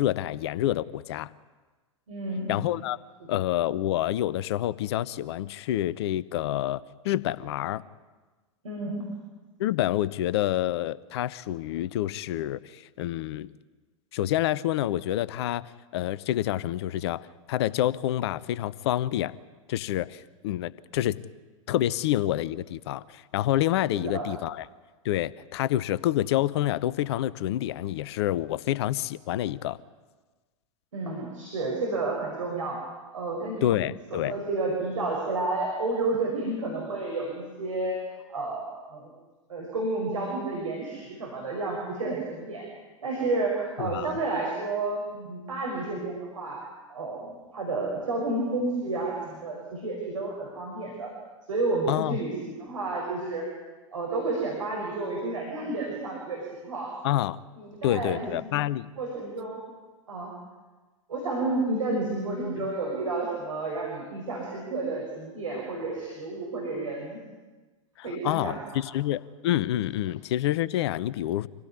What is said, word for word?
热带炎热的国家。然后呢，嗯呃，我有的时候比较喜欢去这个日本玩儿。嗯日本我觉得它属于就是，嗯，首先来说呢，我觉得它呃这个叫什么，就是叫它的交通吧非常方便，这是嗯这是特别吸引我的一个地方。然后另外的一个地方呀，对，它就是各个交通呀都非常的准点，也是我非常喜欢的一个。嗯，是这个很重要。呃，跟你对对。所说的这个比较起来，欧洲这边可能会有一些呃呃呃公共交通的延时什么的，要不是很准点。但是呃，相对来说，嗯，巴黎这边的话，呃，它的交通工具啊什么的，其实也是都很方便的。所以我们出去旅啊行的话，就是呃都会选巴黎作为中转站的这样一个情况。啊，你在对对对，旅巴黎。行过程中，呃我想问你在旅行过程中有遇到什么让你印象深刻的景点或者食物或者人，可以分享哦，一下吗？其实是，嗯嗯嗯，其实是这样。你比如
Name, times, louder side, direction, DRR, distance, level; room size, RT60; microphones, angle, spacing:
voice 1, 0.0-1.3 2.5-3.0 3.3-7.8 9.6-13.5 14.1-19.3 19.7-21.2 21.7-24.6 25.0-29.8 33.6-34.3 43.8-44.1 51.9-52.2 57.0-57.4 57.8-58.9 68.0-71.5, left 13 dB, 50° left, 19 dB, 0.8 m, -28 dB
voice 2, 2.1-2.5 8.6-9.1 24.0-24.3 30.9-32.8 33.1-33.8 34.1-38.0 38.3-39.1 39.5-42.7 43.0-46.6 46.9-51.2 51.5-53.5 53.9-56.9 57.6-58.5 59.0-59.6 60.1-60.4 61.1-67.2 68.0-68.8, right 2 dB, 70° right, -1 dB, 5.8 m, -31 dB
25.5 x 17.0 x 9.7 m, 1.3 s
figure-of-eight pair, 95°, 17 cm